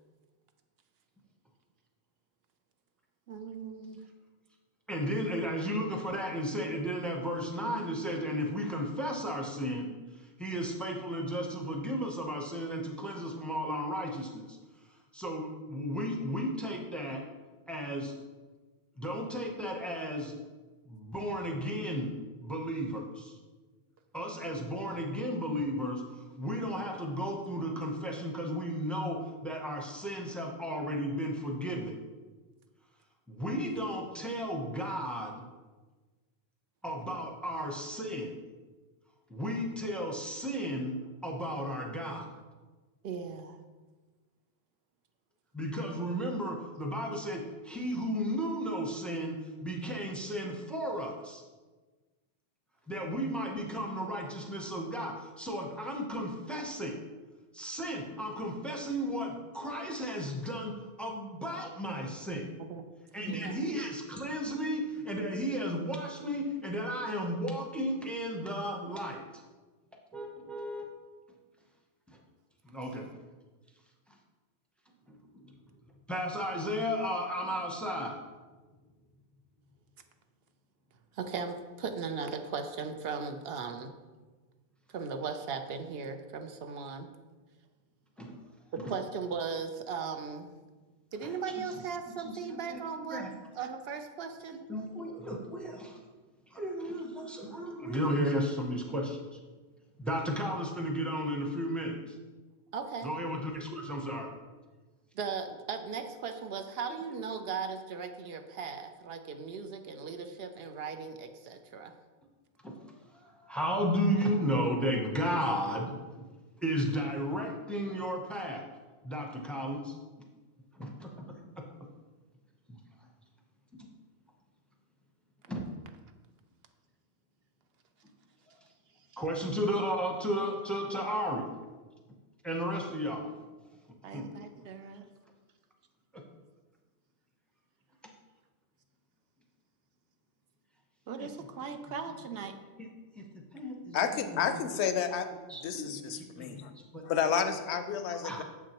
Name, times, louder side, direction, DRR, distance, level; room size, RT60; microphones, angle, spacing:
voice 1, 3.3-4.0 43.0-43.6 62.6-62.8 63.2-63.6 81.1-83.9 84.9-87.1 88.8-90.5 91.1-93.3 93.6-94.6 102.7-103.1 105.1-111.9 134.0-135.1 141.1-142.6, right 5 dB, 70° right, 7 dB, 0.8 m, -38 dB
voice 2, 4.9-9.9 10.4-14.4 15.1-17.2 17.7-18.1 19.0-20.3 20.9-22.1 22.4-23.0 24.1-26.0 26.4-29.2 29.4-31.9 33.3-35.3 36.8-38.3 39.3-41.0 41.2-42.3 45.5-47.4 47.7-49.3 49.6-51.4 52.9-55.1 55.4-56.9 57.5-60.7 61.0-62.5 63.1-69.2 70.1-70.9 72.7-73.0 76.1-78.1 88.2-88.3 88.8-88.9 91.2-91.7 92.2-92.8 93.1-93.3 94.7-95.9 96.5-99.2 100.0-101.9 103.0-104.3 107.1-107.2 112.6-112.7 113.5-115.9 116.6-118.6 119.0-119.8 120.8-121.3 125.5-125.7 129.2-131.4 132.4-133.2 134.1-134.3 141.2-141.3 143.2-143.3 143.5-144.6 145.5-146.6 148.2-148.4, equal, ahead, 1 dB, 0.6 m, -34 dB
voice 3, 143.9-145.3 145.6-146.6 147.1-148.4, left 7 dB, 85° left, 9 dB, 0.8 m, -30 dB
6.9 x 5.9 x 2.9 m, 1.3 s
omnidirectional pair, 1.1 m